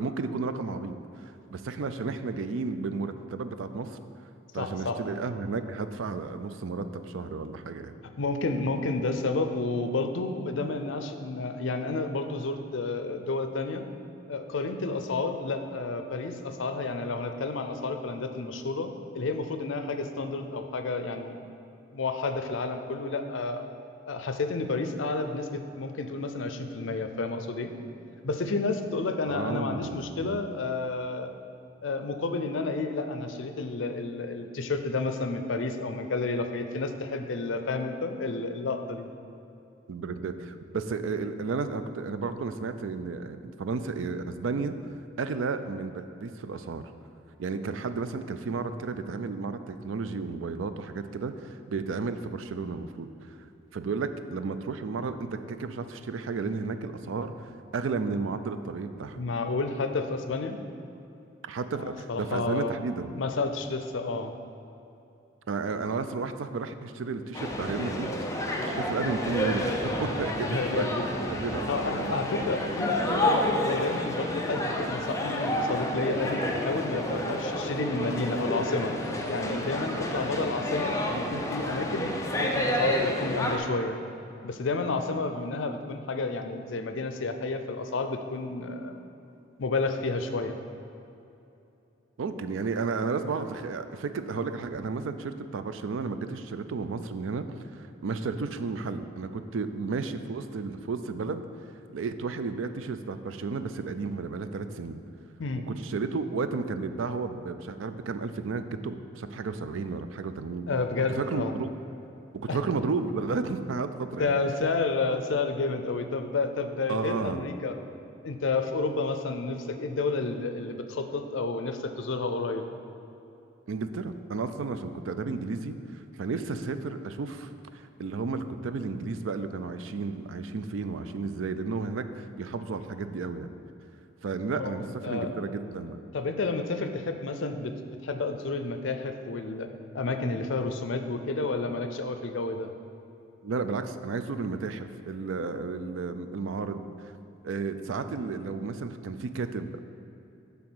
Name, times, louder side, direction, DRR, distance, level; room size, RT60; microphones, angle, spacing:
voice 1, 0.0-4.0 4.5-7.9 29.3-30.4 39.9-44.7 45.2-46.8 47.4-53.4 53.7-59.2 61.4-63.1 65.5-68.1 68.6-72.5 92.2-97.4 97.7-101.4 101.9-105.0 105.7-110.7 111.2-111.7 112.3-114.4 116.9-117.5 123.7-133.5 134.2-136.0 143.4-146.8 147.4-149.8, right 4 dB, 85° right, 10 dB, 0.4 m, -33 dB
voice 2, 4.5-5.0 8.2-13.8 14.3-21.4 21.9-23.6 24.1-27.7 28.2-31.3 31.8-39.1 59.2-60.6 61.8-62.7 63.1-64.3 70.4-71.1 71.7-78.9 79.3-84.0 84.4-89.0 89.6-90.6 105.4-105.7 110.7-111.5 112.5-112.6 114.2-117.8 118.2-122.7 134.5-134.7 135.0-135.3 136.1-137.8 138.0-139.7 139.9-142.7, left 3 dB, 80° left, 7 dB, 0.5 m, -30 dB
sound 1, 67.3-83.6, left 1 dB, 15° left, 0.5 m, -30 dB
8.6 x 3.5 x 6.2 m, 2.8 s
head